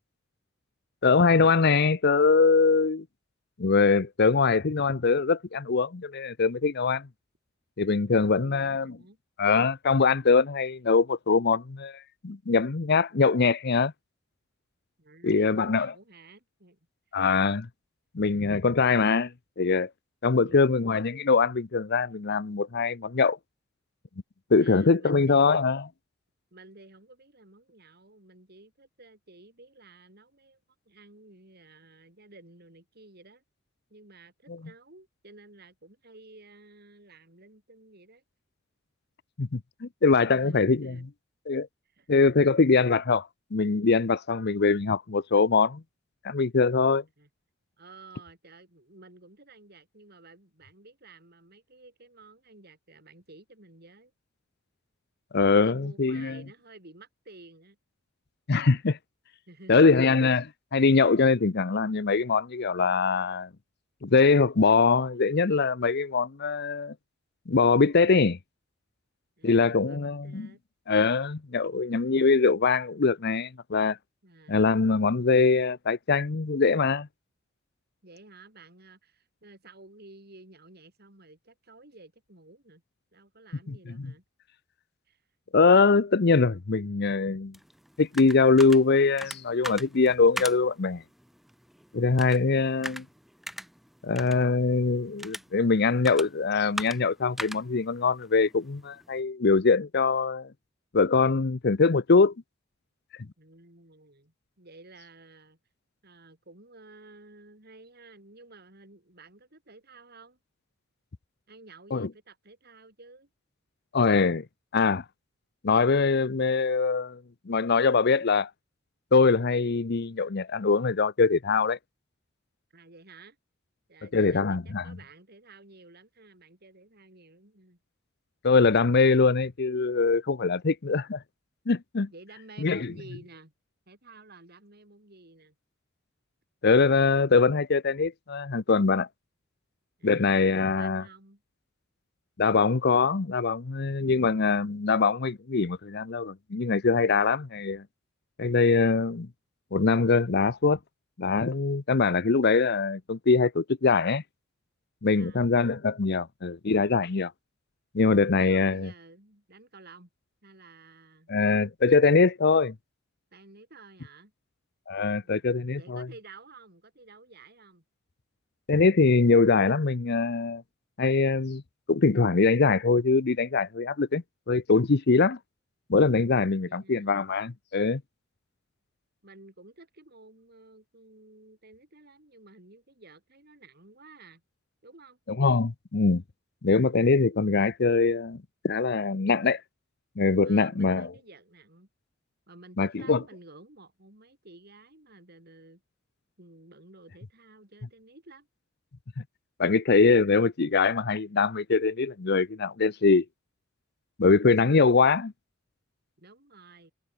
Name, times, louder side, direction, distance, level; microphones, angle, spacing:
voice 1, 1.0-3.0 3.6-7.1 7.8-8.9 9.4-13.9 15.2-15.9 17.1-17.7 18.1-19.3 19.6-19.9 20.2-23.4 24.5-25.8 39.4-40.9 41.5-41.7 42.1-45.8 46.2-47.0 55.3-56.4 58.5-59.0 59.7-60.4 60.7-63.5 64.0-66.9 67.5-68.4 69.4-70.5 70.9-74.0 74.5-77.1 83.7-83.8 84.0-84.1 85.5-87.5 88.0-91.0 91.9-93.0 94.0-100.5 100.9-102.3 111.9-112.1 113.9-114.4 114.7-115.0 115.6-117.2 117.5-118.5 119.1-121.8 124.1-125.0 128.4-131.2 131.7-132.1 132.6-132.9 136.6-139.1 140.0-141.0 142.4-147.8 148.4-149.3 149.7-150.8 151.2-154.2 155.0-157.3 157.9-158.9 161.3-162.7 164.9-166.1 168.7-170.6 171.0-171.6 171.9-175.4 175.9-178.0 185.4-186.2 186.6-189.6 190.2-191.1 192.8-193.2 199.6-203.2 204.2-205.3, left 4 dB, 55° left, 0.7 m, -23 dB
voice 2, 8.4-9.2 15.0-16.8 20.3-20.8 24.6-25.7 26.5-30.6 30.9-33.4 33.9-38.2 40.3-41.1 41.9-42.1 42.4-42.5 47.2-47.3 47.8-54.1 55.6-57.8 59.5-60.0 69.4-70.6 74.2-74.8 78.0-82.8 83.1-84.2 85.1-85.2 103.4-105.6 106.0-110.4 111.5-113.3 122.7-123.4 123.9-127.8 129.2-129.3 132.1-133.5 133.9-135.6 140.0-141.4 155.1-155.5 158.5-160.1 160.4-161.3 163.3-164.3 165.1-167.8 176.6-177.1 179.2-184.4 184.8-185.2 190.4-191.9 192.5-195.8 196.4-198.5 206.2-206.9, right 3 dB, 50° right, 6.1 m, -52 dB
sound 1, 87.5-99.2, equal, ahead, 2.4 m, -42 dB
head